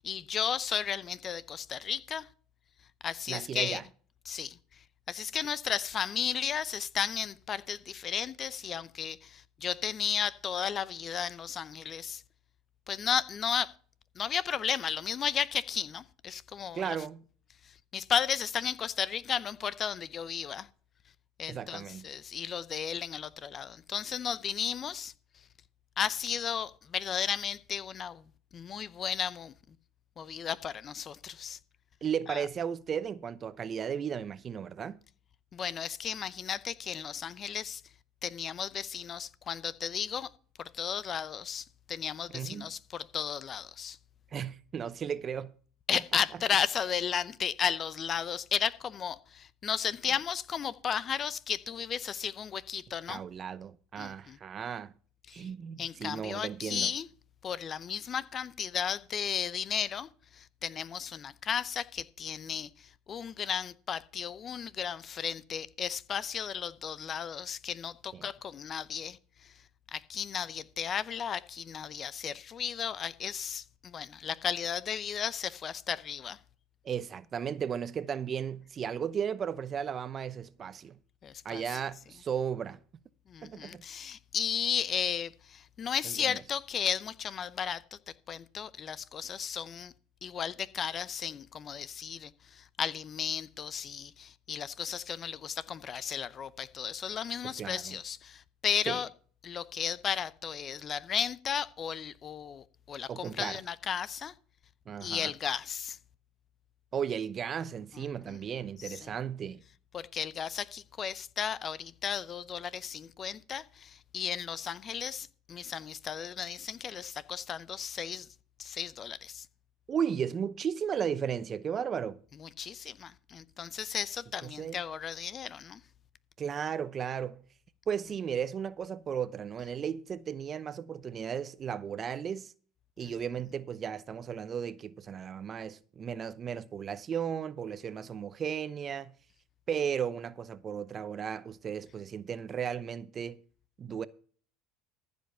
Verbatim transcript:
Y yo soy realmente de Costa Rica, así es Nacida allá. que sí. Así es que nuestras familias están en partes diferentes y aunque yo tenía toda la vida en Los Ángeles, pues no, no, no había problema, lo mismo allá que aquí, ¿no? Es como, la- Claro, mis padres están en Costa Rica, no importa donde yo viva. exactamente. Entonces, y los de él en el otro lado. Entonces nos vinimos. Ha sido verdaderamente una muy buena mo- movida para nosotros. ¿Le Ah, parece a usted en cuanto a calidad de vida, me imagino, verdad? bueno, es que imagínate que en Los Ángeles teníamos vecinos, cuando te digo por todos lados, teníamos Ujú. vecinos por todos lados. No, sí le creo. Atrás, adelante, a los lados. Era como, nos sentíamos como pájaros que tú vives así en un huequito, ¿no? Enjaulado. Ujú. Ajá. En Sí, no, cambio lo entiendo. aquí, por la misma cantidad de dinero, tenemos una casa que tiene un gran patio, un gran frente, espacio de los dos lados que no toca Sí. con nadie. Aquí nadie te habla, aquí nadie hace ruido. ah, Es, bueno, la calidad de vida se fue hasta arriba. Exactamente. Bueno, es que también, si algo tiene para ofrecer Alabama es espacio. Espacio, Allá sí. sobra. Ujú. Y eh, no es Entiendo. cierto que es mucho más barato, te cuento, las cosas son igual de caras en, como decir, alimentos y, y las cosas que a uno le gusta comprarse, la ropa y todo eso, es los Pues mismos claro. precios, pero Sí. lo que es barato es la renta o, el- o, o la O compra de comprar. una casa y el Ajá. gas. Oye, el gas encima Ujú, también, sí. interesante. Porque el gas aquí cuesta ahorita dos dólares cincuenta y en Los Ángeles mis amistades me dicen que le está costando seis seis dólares. Uy, es muchísima la diferencia, qué bárbaro. Muchísima. Entonces eso también te Entonces, ahorra dinero, ¿no? claro, claro. Pues sí, mire, es una cosa por otra, ¿no? En el Late se tenían más oportunidades laborales y Ujú, obviamente pues ya estamos hablando de que pues en Alabama es menos, menos población, población más homogénea, pero una cosa por otra, ahora ustedes pues se sienten realmente dueños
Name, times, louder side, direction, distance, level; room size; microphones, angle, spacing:
voice 1, 0.0-2.3 3.0-3.8 4.3-4.6 5.1-12.2 12.9-13.7 14.2-17.0 17.9-20.7 21.4-25.1 26.0-28.2 28.5-29.5 30.2-31.6 32.3-32.5 35.5-37.8 38.2-40.3 40.6-44.0 45.9-53.2 54.0-54.4 55.3-55.5 55.8-57.1 57.4-69.5 69.9-76.4 81.2-81.8 83.3-88.0 88.3-89.9 90.2-99.1 99.4-104.3 105.0-106.0 107.9-108.4 108.8-109.1 109.9-118.3 118.6-119.5 122.4-125.8 133.0-133.1, left 8 dB, 40° left, 0.6 m, -34 dB
voice 2, 3.3-3.8 16.7-17.2 21.5-22.1 32.0-35.0 42.3-42.7 44.3-45.5 45.9-46.0 53.1-54.9 55.3-56.9 68.1-68.2 76.8-81.0 81.4-82.8 83.4-83.8 86.0-86.4 97.4-98.0 98.9-99.0 103.1-103.6 104.9-105.3 106.9-109.6 119.9-122.2 124.4-124.8 126.4-127.4 127.9-132.5 133.0-139.1 139.7-143.4 143.8-144.1, right 8 dB, 35° right, 0.8 m, -35 dB
14.5 x 5.4 x 6.7 m
supercardioid pair, 100°, 0 cm